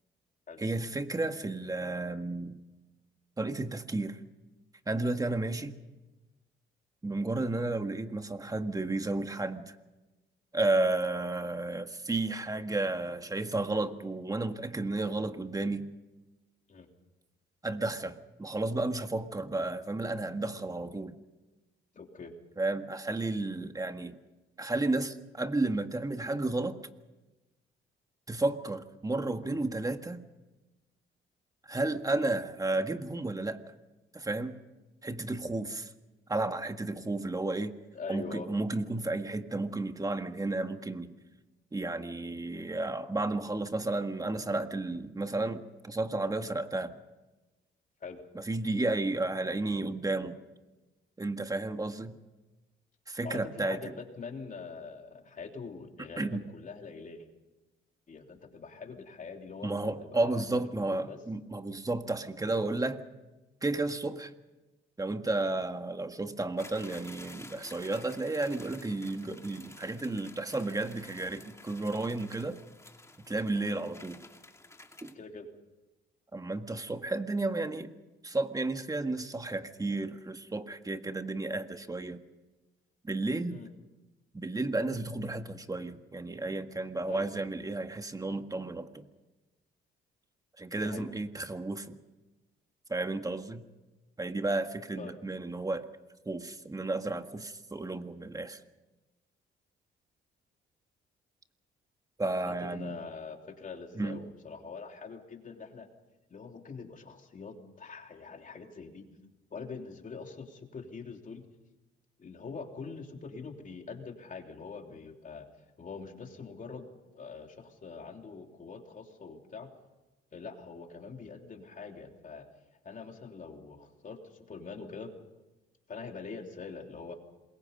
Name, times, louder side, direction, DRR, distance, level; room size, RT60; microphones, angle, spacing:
voice 1, 0.6-2.6 3.4-4.2 4.9-5.8 7.0-9.7 10.5-15.9 17.6-21.1 22.6-24.2 24.6-26.8 28.3-30.2 31.6-33.6 34.1-34.6 35.0-35.9 36.3-37.8 38.1-41.1 41.7-46.9 48.3-50.4 51.2-52.2 53.1-53.8 56.2-56.4 59.6-63.0 63.6-64.3 65.0-72.6 73.3-74.2 75.0-75.1 76.3-77.9 78.2-82.2 83.0-83.6 84.3-89.0 90.6-92.0 92.9-93.6 94.2-95.9 96.2-98.6 102.2-103.0 103.9-104.2, right 2 dB, 15° right, 7 dB, 1.7 m, -32 dB
voice 2, 21.9-22.3 37.9-38.5 48.0-48.2 53.2-57.3 58.1-61.2 73.6-73.8 75.1-75.5 83.5-83.7 87.1-87.3 90.8-91.1 95.0-95.1 102.4-105.9 106.3-109.1 109.5-111.4 112.2-115.5 115.8-119.7 120.3-122.5 122.8-125.1 125.9-127.2, left 4 dB, 40° left, 3 dB, 3.3 m, -44 dB
sound 1, 66.6-75.1, left 2 dB, 15° left, 2.3 m, -52 dB
27.5 x 22.0 x 5.4 m, 1.1 s
cardioid pair, 90°, 20 cm